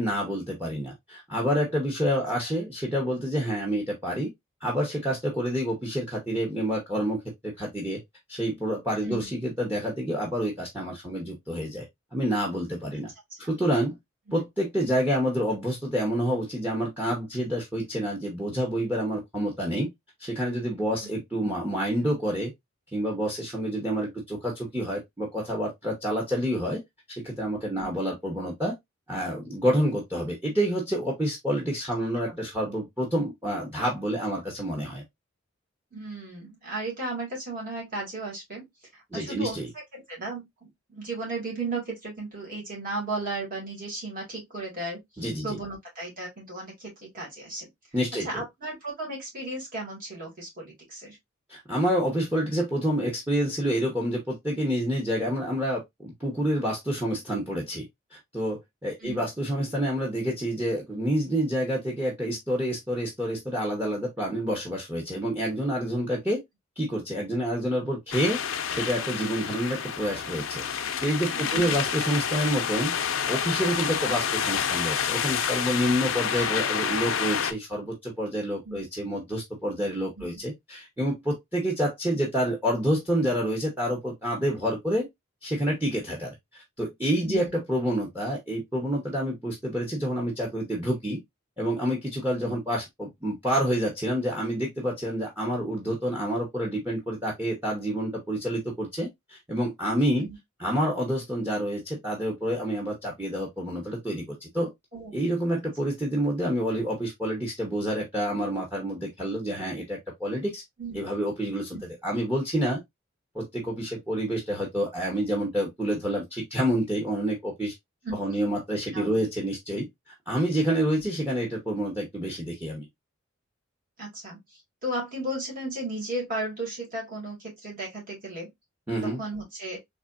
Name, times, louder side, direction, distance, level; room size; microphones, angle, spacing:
voice 1, 0.0-4.3 4.6-8.0 8.3-11.8 12.1-13.1 13.5-14.0 14.3-19.9 20.2-22.5 22.9-26.8 27.2-28.7 29.1-35.0 39.1-39.7 45.2-45.6 47.9-48.4 51.5-66.4 66.8-68.4 68.7-72.9 73.3-85.1 85.4-91.2 91.6-100.3 100.6-104.7 105.1-110.6 110.9-112.8 113.3-117.7 118.1-119.9 120.3-122.8 128.9-129.2, equal, 10° right, 0.9 m, -28 dB
voice 2, 35.9-38.7 39.1-39.6 39.9-45.0 45.4-47.7 48.2-51.2 59.0-59.3 71.3-71.7 78.6-78.8 87.2-87.5 92.4-92.5 100.2-100.4 104.9-105.2 110.8-111.0 111.7-111.8 118.0-118.1 118.9-119.2 121.0-121.1 124.0-124.4 124.8-128.5 129.0-129.8, right 2 dB, 45° right, 2.3 m, -35 dB
sound 1, 68.1-77.5, left 7 dB, 80° left, 0.5 m, -28 dB
4.1 x 3.0 x 2.4 m
head